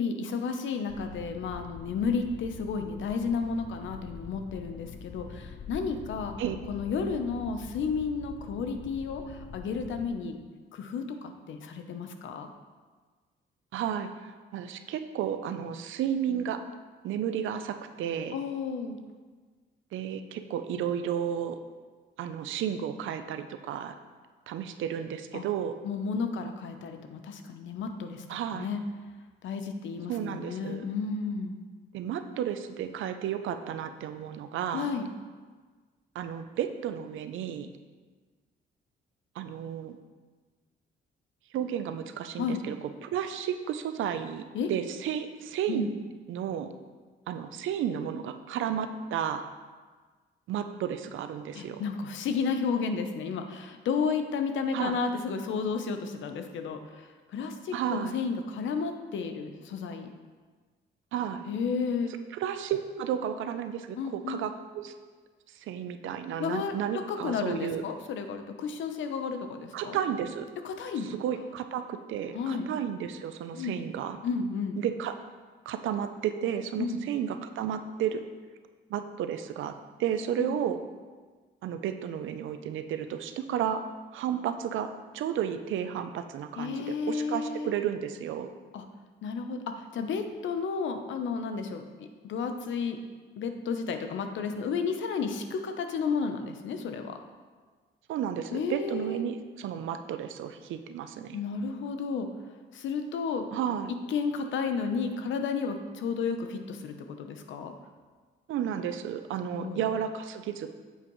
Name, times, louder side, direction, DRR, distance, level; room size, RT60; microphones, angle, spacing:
voice 1, 0.0-6.3 6.7-10.3 10.7-12.5 18.3-19.0 25.3-25.4 25.8-28.2 28.5-28.8 29.4-31.6 34.7-35.0 42.4-42.6 44.5-44.7 45.7-45.9 51.5-57.0 57.3-60.1 61.5-62.1 64.0-64.4 66.4-70.0 70.6-71.1 72.3-72.7 73.5-73.7 74.2-74.8 76.8-77.0 80.4-80.5 86.6-87.7 88.7-88.8 89.2-93.0 93.4-97.2 98.5-99.2 101.3-102.3 102.7-103.5 104.1-107.7 109.5-109.8, left 5 dB, 70° left, 7 dB, 0.8 m, -32 dB
sound 1, 0.9-10.1, left 5 dB, 40° left, 0.7 m, -45 dB
voice 2, 13.7-16.6 17.0-18.4 19.9-21.6 22.2-24.0 24.5-25.7 28.3-28.7 30.1-30.8 31.9-34.9 36.1-37.7 39.4-40.0 41.5-42.8 43.0-44.4 44.7-45.9 46.3-46.7 47.3-49.4 50.5-51.8 54.7-55.0 57.7-58.1 61.1-61.4 62.3-64.9 65.6-67.8 69.7-70.5 71.0-74.2 74.8-75.1 75.7-78.2 78.9-79.7 80.0-80.8 81.6-83.8 84.1-88.5 98.1-101.4 103.5-103.9 108.5-110.7, right 9 dB, 80° right, 9 dB, 0.6 m, -32 dB
8.9 x 7.5 x 3.1 m, 1.4 s
cardioid pair, 90°, 20 cm